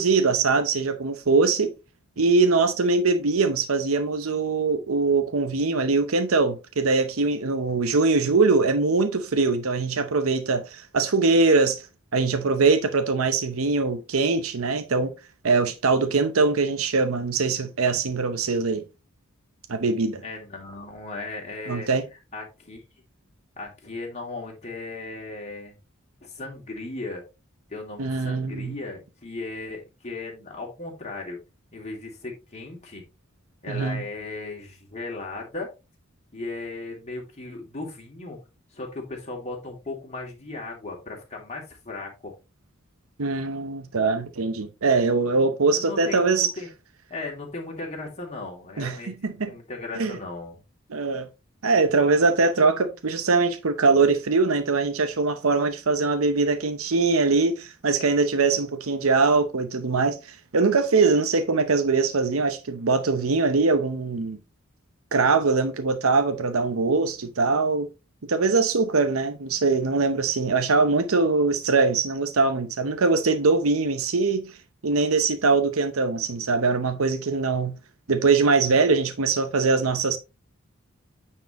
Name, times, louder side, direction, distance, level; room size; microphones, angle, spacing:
voice 1, 0.0-1.7 2.2-11.8 12.1-15.1 15.4-18.8 19.7-20.2 21.7-22.0 28.0-28.8 33.7-34.0 43.2-46.5 48.8-49.5 50.0-50.2 50.9-51.3 51.6-64.4 65.1-67.9 68.3-74.5 74.8-77.8 78.1-80.2, right 4 dB, 90° right, 0.8 m, -22 dB
voice 2, 20.2-21.9 22.3-22.8 23.6-25.8 26.2-27.2 27.7-31.4 31.7-33.0 33.6-35.7 36.3-38.4 38.7-42.3 45.7-46.7 47.1-50.6, left 3 dB, 35° left, 2.7 m, -36 dB
9.4 x 4.6 x 3.0 m
head